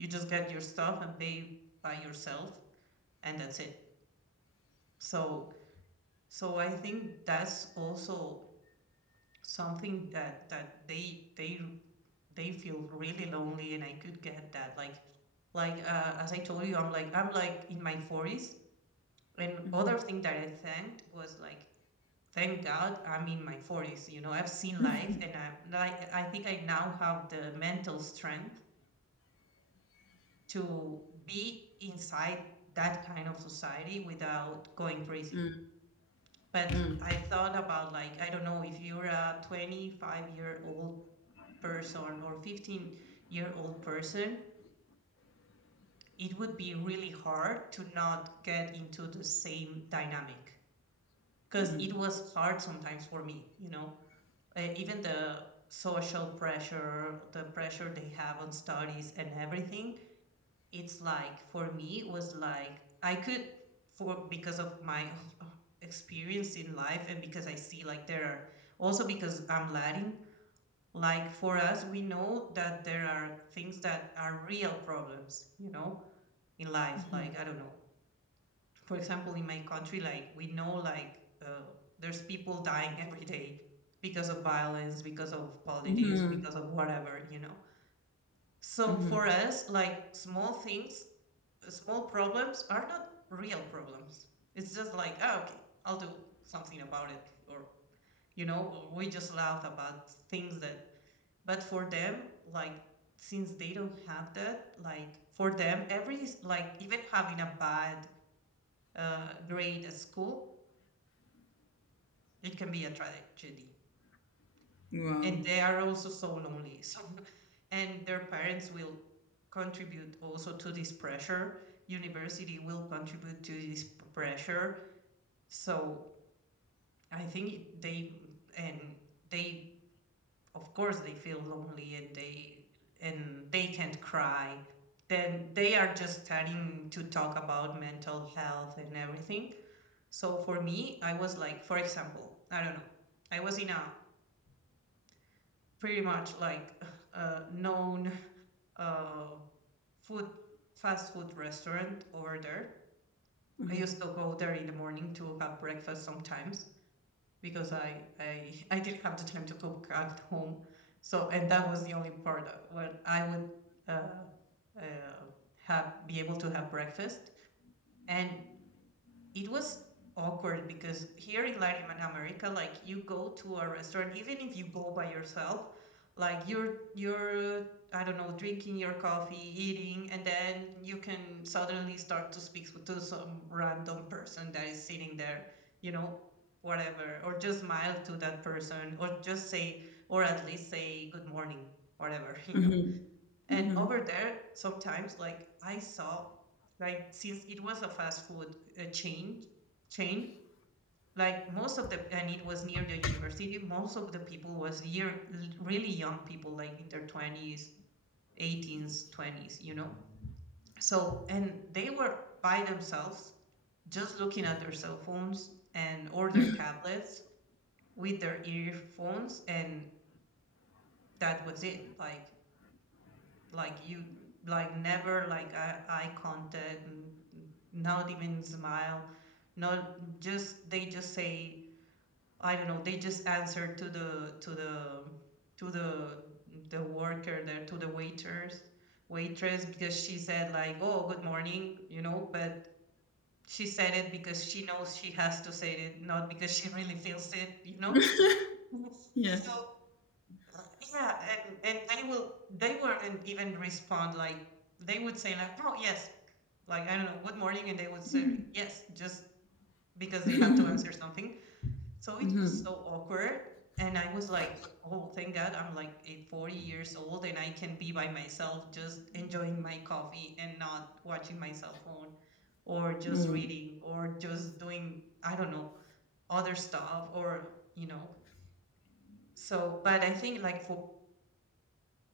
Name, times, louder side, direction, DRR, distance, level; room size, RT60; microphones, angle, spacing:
voice 1, 0.0-1.5 1.8-2.5 3.2-3.7 5.0-5.4 6.3-8.4 9.4-11.7 12.4-14.9 15.5-18.5 19.4-21.6 22.3-28.5 30.5-32.4 32.7-35.4 36.5-36.7 37.0-40.9 41.6-44.4 46.2-48.2 48.4-50.5 51.5-53.9 54.5-55.4 55.7-59.9 60.7-62.7 63.0-63.4 64.0-65.5 65.8-70.1 70.9-75.9 76.6-77.8 78.9-81.1 81.4-81.7 82.0-83.5 84.0-87.6 88.6-91.0 91.6-93.0 93.3-94.2 94.5-95.6 95.8-96.2 96.5-97.2 97.5-97.6 98.4-99.9 100.3-100.8 101.4-102.7 103.2-105.1 105.4-108.0 108.9-110.4 112.4-113.7 115.2-117.3 117.7-119.0 119.5-121.5 121.9-123.8 124.1-124.8 125.5-126.0 127.1-129.0 129.3-129.6 130.5-132.6 133.0-134.6 135.1-139.5 140.1-142.8 143.3-143.9 145.8-148.3 148.8-149.4 150.0-150.2 150.8-152.7 153.7-156.6 157.4-163.4 163.9-164.3 164.7-165.3 165.6-167.5 168.1-168.4 169.3-169.7 170.2-177.6 177.9-185.4 185.8-186.1 186.6-191.7 192.0-192.6 193.5-195.4 195.6-196.2 196.8-198.5 198.7-199.4 199.9-200.3 201.1-207.7 208.4-209.9 210.8-212.1 212.4-213.3 213.8-215.5 215.7-217.2 218.0-219.8 221.2-222.2 223.5-227.5 227.7-231.5 232.4-235.1 235.6-238.6 239.1-242.5 243.5-248.0 248.7-248.9 249.3-249.6 250.5-254.4 254.8-256.1 256.7-258.7 259.0-259.2 259.9-261.6 262.0-263.4 263.8-264.5 264.8-272.1 272.7-274.9 275.2-275.6 276.3-278.1 279.4-280.8, right 3 dB, 55° right, 6 dB, 1.7 m, -37 dB
voice 2, 24.8-25.2 35.3-35.6 36.7-37.2 41.4-41.7 51.6-51.8 77.0-77.3 85.8-86.4 88.9-89.2 114.9-115.4 153.6-153.8 168.0-168.1 169.1-169.3 192.5-193.0 193.5-193.9 202.7-203.2 210.2-210.3 216.3-216.6 247.9-248.5 249.2-249.5 250.3-250.4 258.1-258.4 260.3-260.8 261.6-261.8 262.2-262.7 264.4-264.5 269.1-269.3 273.1-273.5 279.1-279.2, left 3 dB, 65° left, 8 dB, 0.8 m, -31 dB
9.6 x 9.2 x 6.6 m, 0.81 s
head